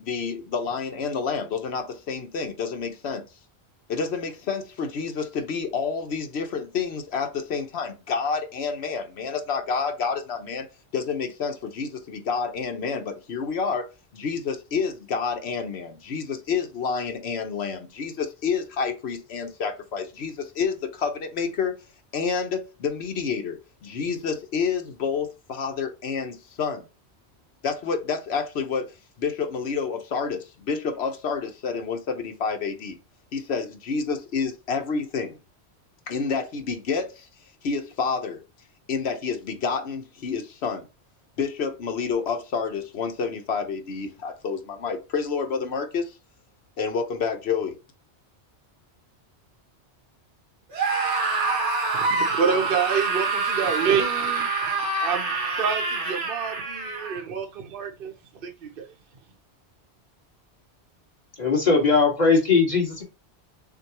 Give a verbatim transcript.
the, the lion and the lamb. Those are not the same thing. It doesn't make sense. It doesn't make sense for Jesus to be all of these different things at the same time. God and man. Man is not God. God is not man. Doesn't make sense for Jesus to be God and man. But here we are. Jesus is God and man. Jesus is lion and lamb. Jesus is high priest and sacrifice. Jesus is the covenant maker and the mediator. Jesus is both Father and Son. That's what. That's actually what Bishop Melito of Sardis, Bishop of Sardis, said in one seventy-five A D. He says, Jesus is everything. In that he begets, he is Father. In that he is begotten, he is Son. Bishop Melito of Sardis, one seventy-five A D. I close my mic. Praise the Lord, Brother Marcus, and welcome back, Joey. What up, guys? Welcome to that room. I'm proud to be a mom here, and welcome, Marcus. Thank you, guys. Hey, what's up, y'all? Praise King Jesus.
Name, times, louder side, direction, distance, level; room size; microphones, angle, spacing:
voice 1, 0.0-3.2 3.9-10.7 10.9-13.9 14.1-21.7 22.1-26.8 27.6-33.0 33.3-35.4 36.1-37.3 37.6-38.4 38.9-40.9 41.4-46.1 46.8-47.8, left 5 dB, 70° left, 1.1 m, -29 dB
Screaming, 50.7-57.2, right 3 dB, 85° right, 1.5 m, -26 dB
voice 2, 51.9-54.5 55.0-58.1 58.4-58.8, right 6 dB, 55° right, 1.0 m, -27 dB
voice 3, 61.4-63.0, left 4 dB, 40° left, 1.8 m, -19 dB
6.4 x 2.3 x 2.9 m
omnidirectional pair, 1.2 m